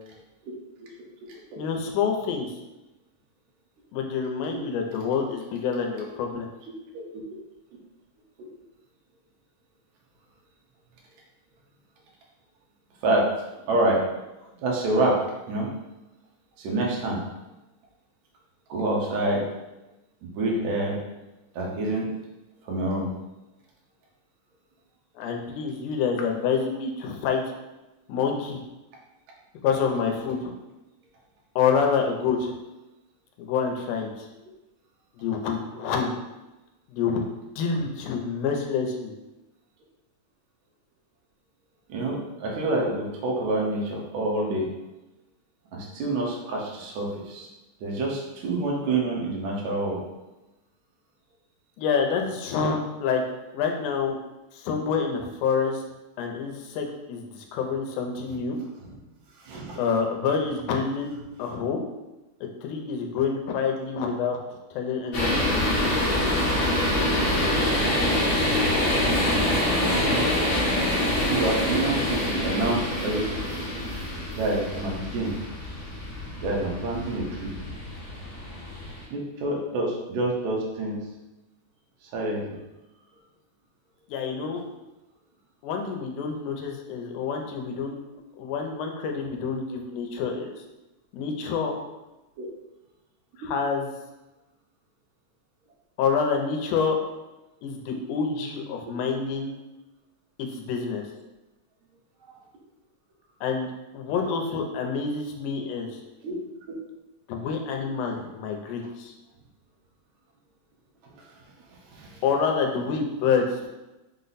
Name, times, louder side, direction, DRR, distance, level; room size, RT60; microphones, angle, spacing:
voice 1, 1.6-2.5 3.9-6.5 25.2-27.4 28.1-28.6 29.6-30.5 31.6-32.5 33.4-34.3 35.2-36.1 36.9-37.3 37.6-39.1 51.8-53.2 53.5-54.2 54.5-55.8 56.2-58.6 59.8-61.1 61.4-61.8 62.6-64.4 64.7-65.4 84.1-84.6 85.6-88.0 88.4-90.5 91.1-91.8 93.4-93.9 96.0-97.0 97.6-99.5 100.4-101.0 103.4-103.7 103.9-106.0 107.3-109.1 112.2-113.7, left 5 dB, 80° left, 2 dB, 2.1 m, -27 dB
voice 2, 13.7-14.0 14.6-15.2 15.5-15.7 16.6-17.2 18.7-19.4 20.4-21.0 21.6-22.1 22.7-23.1 41.9-44.7 45.7-47.5 47.8-50.0 59.5-59.8 66.2-66.3 71.2-73.5 74.3-75.3 76.4-77.5 79.1-81.0 82.1-82.4 92.4-92.5 106.2-106.4 111.9-112.2, right 2 dB, 70° right, -3 dB, 2.1 m, -27 dB
sound 1, 65.1-79.0, left 1 dB, 50° left, 1.0 m, -25 dB
5.7 x 2.1 x 4.0 m, 1.0 s
omnidirectional pair, 3.6 m